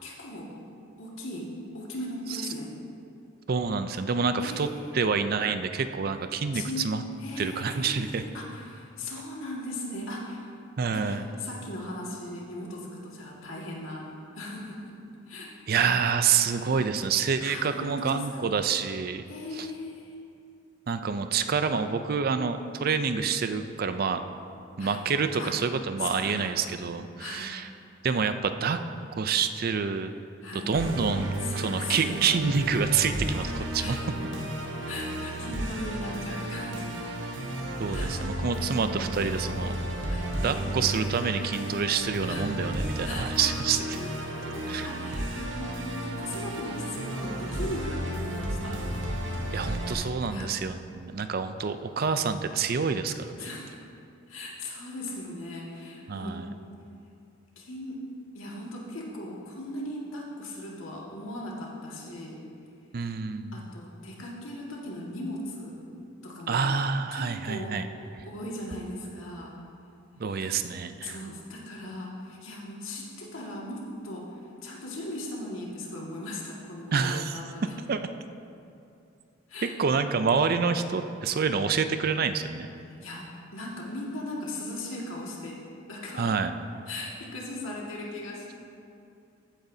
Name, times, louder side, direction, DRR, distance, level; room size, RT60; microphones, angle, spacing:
voice 1, 0.0-0.5 1.0-2.7 4.4-4.7 6.5-6.9 7.2-10.5 10.9-14.9 15.3-15.5 16.5-16.9 17.4-18.5 19.3-20.3 24.8-25.1 25.4-25.6 26.0-26.5 27.2-27.5 30.4-30.8 31.4-32.3 33.8-34.0 34.9-37.0 37.9-38.1 40.1-40.4 42.3-42.5 43.0-48.8 50.2-50.5 53.4-53.8 54.3-56.4 57.6-58.1 58.3-62.4 63.5-65.8 66.2-66.6 67.1-67.8 68.2-69.6 70.4-70.5 71.0-74.3 74.6-77.7 79.5-79.7 82.9-85.6 85.9-86.3 86.9-88.5, left 1 dB, 90° left, -3 dB, 2.0 m, -38 dB
voice 2, 3.5-4.7 4.9-7.0 7.4-8.2 10.8-11.3 15.7-19.2 19.5-19.7 20.9-24.2 24.8-27.7 28.0-28.8 29.2-30.1 30.7-34.0 37.8-39.7 40.4-44.0 44.7-44.9 49.5-53.5 56.1-56.5 62.9-63.6 66.5-67.9 70.2-71.2 76.9-77.4 77.9-78.0 79.6-82.7 86.2-86.5, right 5 dB, 50° right, 9 dB, 0.4 m, -27 dB
Musical instrument, 30.7-49.9, right 1 dB, 65° right, 1.0 m, -33 dB
15.0 x 8.9 x 2.8 m, 2.5 s
head